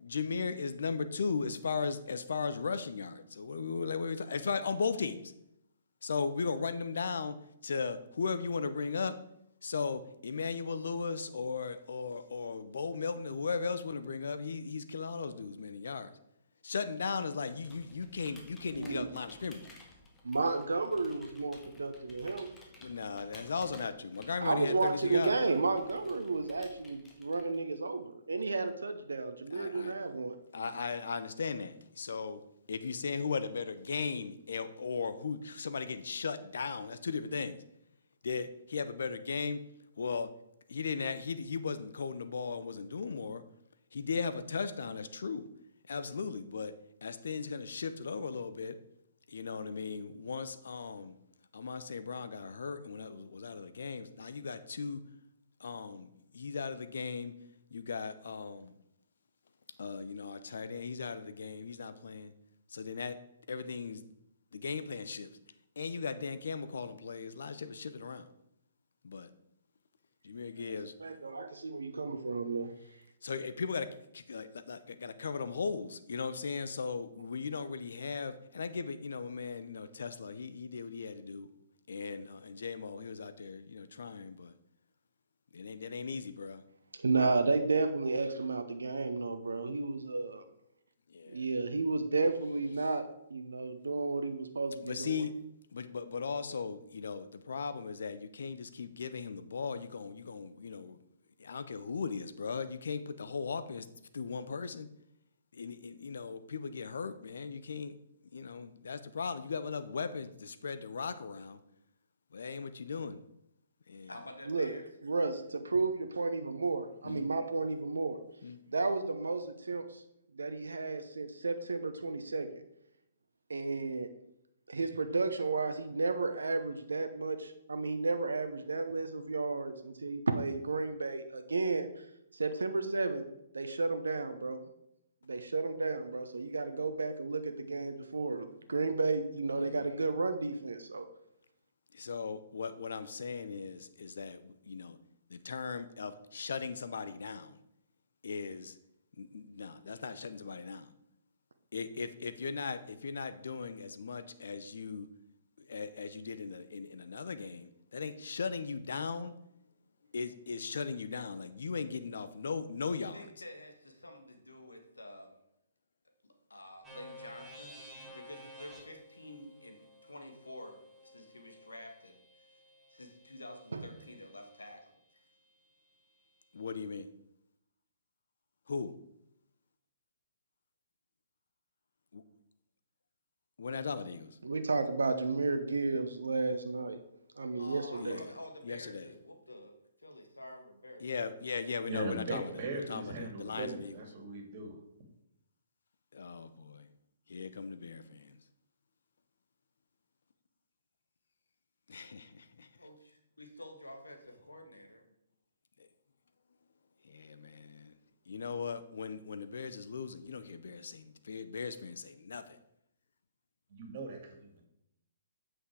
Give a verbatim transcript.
Jameer is number two as far as as far as rushing yards. So what are we, what are we talking? As far as on both teams. So we're gonna run them down to whoever you want to bring up. So Emmanuel Lewis or or or Bo Melton or whoever else you want to bring up, he he's killing all those dudes, man, in yards. Shutting down is like you you you can't you can't even get up the line of scrimmage. Montgomery was more productive than him. Nah, that's also not true. Montgomery only had thirty-two yards. Montgomery was actually running niggas over, and he had a touchdown. Jameer didn't have one. I, I I understand that. So if you're saying who had a better game or who somebody getting shut down, that's two different things. Did he have a better game? Well, he didn't. Have, he he wasn't coding the ball and wasn't doing more. He did have a touchdown. That's true, absolutely. But as things kind of shifted over a little bit, you know what I mean. Once um, Amon Saint Brown got hurt and when that was, was out of the game, now you got two. Um, he's out of the game. You got um, uh, you know, our tight end. He's out of the game. He's not playing. So then that everything's the game plan shifts. And you got Dan Campbell calling plays. A lot of shit was shifting around. But Jameer Gibbs. I can see where you're coming from, man. So if people gotta gotta cover them holes, you know what I'm saying? So when you don't really have, and I give it, you know, man, you know, Tesla, he he did what he had to do, and uh, and J-Mo, he was out there, you know, trying, but it ain't that ain't easy, bro. Nah, they definitely asked him out the game, though, bro. He was uh, yeah, yeah he was definitely not, you know, doing what he was supposed to be. But see. Doing. But but but also, you know, the problem is that you can't just keep giving him the ball. You're going, you going, you know, I don't care who it is, bro. You can't put the whole offense through one person. And, and, you know, people get hurt, man. You can't, you know, that's the problem. You got enough weapons to spread the rock around, but that ain't what you're doing. And look, Russ, to prove your point even more, I mean, my point even more, mm-hmm. that was the most attempts that he had since September twenty-second. And his production-wise, he never averaged that much. I mean, he never averaged that less of yards until he played Green Bay. Again, September seventh, they shut him down, bro. They shut him down, bro. So you got to go back and look at the games before. Green Bay, you know, they got a good run defense. So, so what what I'm saying is, is that, you know, the term of shutting somebody down is, no, that's not shutting somebody down. If if you're not if you're not doing as much as you as you did in the in, in another game, that ain't shutting you down. Is is shutting you down. Like you ain't getting off no no yards. It has something to do with uh, uh, fifteen and twenty-four since he was drafted since two thousand thirteen at left tackle. What do you mean? Who? We're not talking about the Eagles. We talked about Jameer Gibbs last night. I mean, oh, yesterday. Yeah. Yesterday. Yeah, yeah, yeah. We know yeah, we're not talking about that. We're talking about the Lions and the Eagles. That's what we do. Oh boy, here come the Bear fans. Coach, we stole your offensive coordinator. Yeah, man. You know what? When when the Bears is losing, you don't hear Bears say Bears fans say nothing. You know that because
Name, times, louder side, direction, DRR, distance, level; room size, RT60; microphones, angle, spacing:
voice 1, 0.0-5.3 6.0-7.4 7.6-9.2 9.6-16.1 16.6-19.6 22.8-25.4 29.5-29.9 30.5-32.4 32.7-37.6 38.2-39.6 40.0-40.3 40.7-43.4 43.9-45.5 45.9-46.7 47.0-48.8 49.3-51.2 51.5-55.0 55.6-57.3 57.7-58.7 59.8-62.3 62.7-63.2 63.5-64.1 64.5-65.3 65.8-68.3 69.0-69.3 70.2-71.0 73.2-81.5 81.9-84.5 85.5-86.6 91.1-91.4 94.8-95.3 95.7-101.0 101.4-103.9 104.1-104.9 105.5-107.9 108.3-111.6 112.3-113.2 113.9-114.1 117.0-117.3 118.4-118.6 139.6-139.9 141.9-145.0 145.3-147.6 148.2-148.8 149.2-150.9 151.7-155.1 155.6-159.3 160.1-163.2 176.5-177.1 178.7-178.9 182.1-182.2 183.6-184.4 188.0-188.3 188.6-189.1 191.0-194.0 196.1-196.9 197.3-198.4 201.9-202.7 207.0-207.9 208.3-212.6, left 5 dB, 70° left, 12 dB, 0.7 m, -37 dB
Computer keyboard, 17.5-27.8, left 2 dB, 15° left, 1.8 m, -56 dB
voice 2, 18.7-19.1 20.2-22.5 24.4-30.3 71.0-72.7 87.0-90.4 91.3-95.2 114.5-114.7 115.0-118.2 118.7-120.0 120.3-122.5 123.5-124.1 124.7-131.9 132.3-133.2 133.5-134.6 135.3-141.1 173.7-173.8 184.4-187.0 187.4-188.2, right 3 dB, 80° right, 9 dB, 0.8 m, -32 dB
voice 3, 114.1-114.8 162.9-165.4 166.2-172.6 172.9-174.9 187.6-191.3 202.8-205.1, left 1 dB, 85° left, 4 dB, 1.6 m, -49 dB
sound 1, 166.8-174.7, equal, 5° right, 2.5 m, -54 dB
voice 4, 191.9-194.7 213.7-214.7, right 2 dB, 50° right, 3 dB, 2.3 m, -39 dB
8.1 x 6.2 x 4.8 m, 0.79 s
figure-of-eight pair, 130°, 0 cm